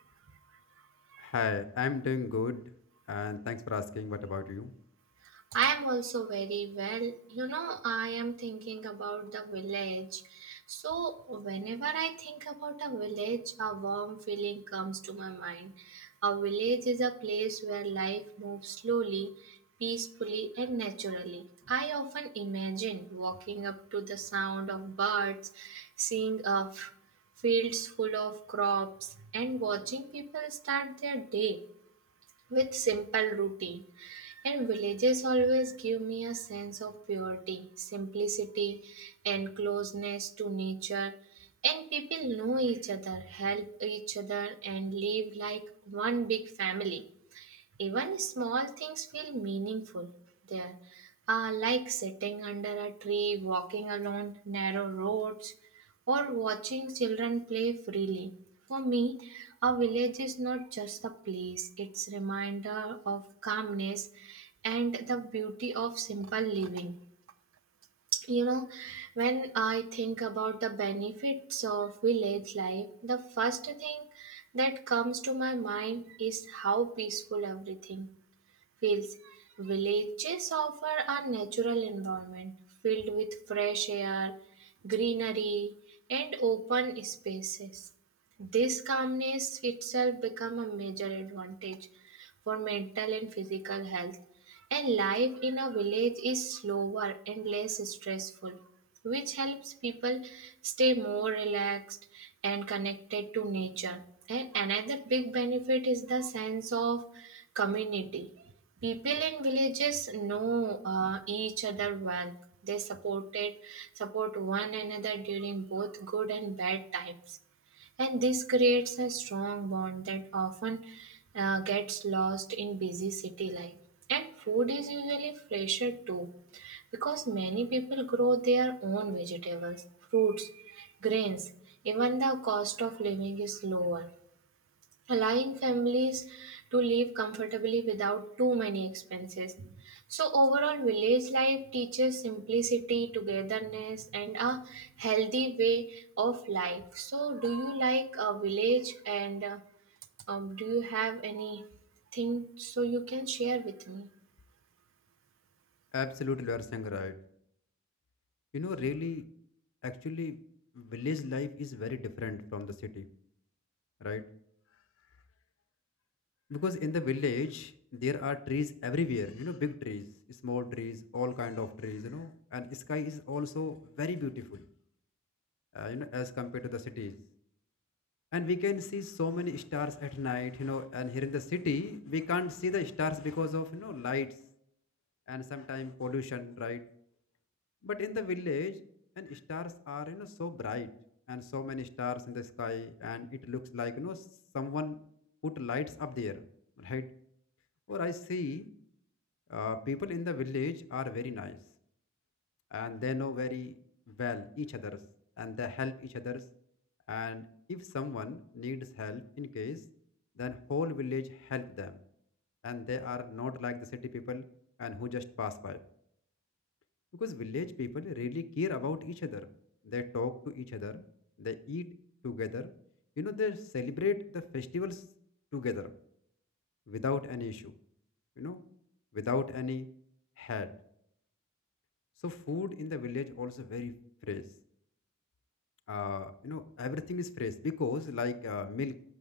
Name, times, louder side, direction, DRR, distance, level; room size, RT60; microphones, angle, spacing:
voice 1, 1.2-2.6 3.1-4.7 155.9-157.1 158.5-159.2 159.8-160.4 160.7-163.1 164.0-164.2 166.5-170.1 170.4-174.6 175.7-177.1 178.3-184.3 185.3-186.8 187.8-188.8 189.2-190.9 191.3-194.2 194.5-194.9 195.4-196.4 196.8-197.0 197.9-198.7 199.5-201.6 202.7-203.8 204.2-205.0 205.4-206.4 207.1-209.8 210.4-212.0 212.6-214.4 214.8-215.8 217.1-219.5 219.8-221.1 221.4-221.9 222.2-222.7 223.2-225.0 225.5-225.9 226.9-227.7 228.4-228.6 229.1-229.9 230.4-230.7 232.2-233.9 234.2-234.4 235.9-238.9, left 4 dB, 65° left, 12 dB, 0.5 m, -35 dB
voice 2, 5.5-26.9 27.4-31.6 32.5-41.1 41.6-47.0 47.3-50.1 50.5-55.5 56.1-58.3 58.7-67.0 68.1-78.1 78.8-82.5 82.8-84.3 84.6-85.7 86.1-87.9 88.4-91.8 92.1-94.2 94.5-98.6 99.0-104.0 104.3-108.3 108.8-112.4 112.6-117.4 118.0-123.8 124.1-129.8 130.1-131.5 131.8-134.1 135.1-149.6 150.3-151.6 152.1-154.1, right 4 dB, 65° right, 12 dB, 0.6 m, -32 dB
9.3 x 6.3 x 3.6 m, 0.69 s
head